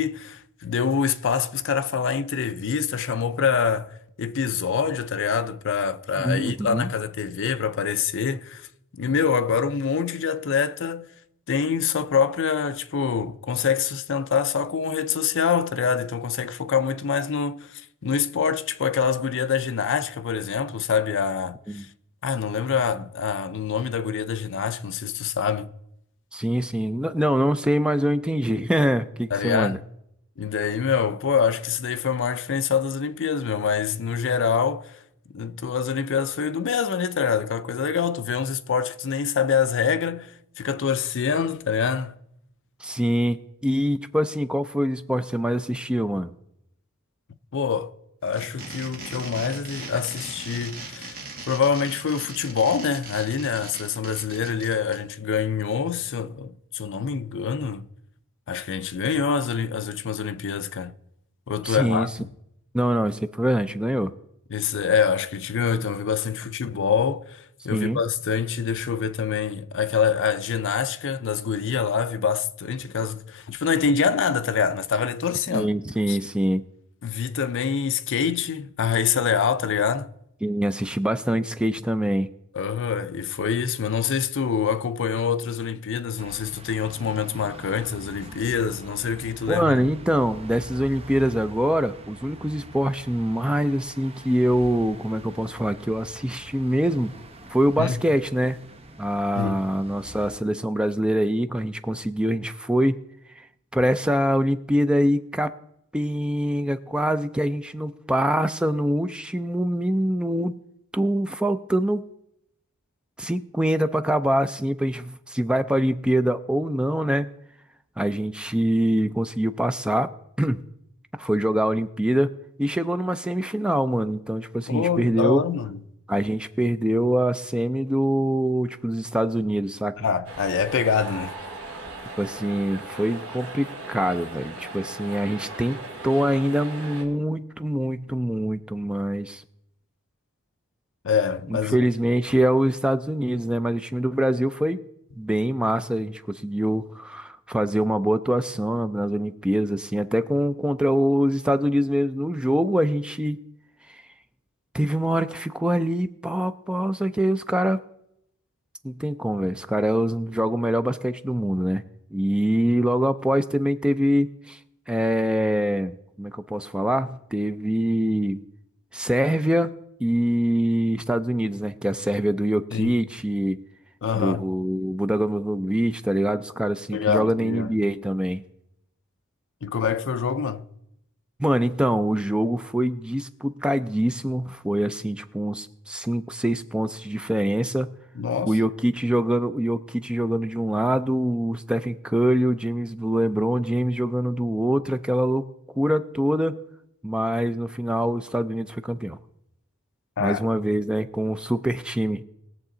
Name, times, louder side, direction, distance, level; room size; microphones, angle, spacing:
voice 1, 0.0-3.9 4.2-8.7 9.0-11.1 11.5-21.9 22.2-25.7 29.3-29.8 30.4-35.0 35.3-42.2 47.5-47.9 48.2-57.9 58.5-61.0 61.5-62.3 64.5-75.7 76.1-76.2 77.0-80.1 82.5-89.8 97.8-98.0 99.4-99.6 124.7-125.8 130.0-131.3 141.0-141.8 172.7-172.9 174.0-174.4 176.9-177.7 179.6-180.6 188.2-188.6 200.2-200.4, left 6 dB, 60° left, 0.5 m, -25 dB
voice 2, 6.2-6.9 21.7-21.8 26.3-29.8 42.8-46.4 61.6-62.1 62.7-64.1 67.7-68.0 75.5-76.6 80.4-82.3 89.5-97.1 97.5-98.7 99.0-103.0 103.3-103.5 103.7-105.5 105.9-110.6 110.9-112.0 113.2-117.3 118.0-120.1 120.4-120.6 121.1-122.3 122.6-125.4 126.1-129.9 132.2-139.4 141.5-144.8 145.2-153.4 153.9-154.0 154.7-157.8 158.8-161.8 162.1-164.6 164.9-168.4 168.9-173.6 174.1-178.4 181.4-187.9 188.5-195.5 195.8-196.6 197.0-199.2 200.2-202.2, equal, 5° right, 0.4 m, -24 dB
sound 1, 48.2-54.9, right 3 dB, 45° right, 2.0 m, -39 dB
city traffic day, 86.2-100.4, right 1 dB, 30° right, 0.9 m, -44 dB
sound 2, 130.2-137.0, right 2 dB, 70° right, 3.0 m, -38 dB
20.5 x 7.2 x 3.8 m
head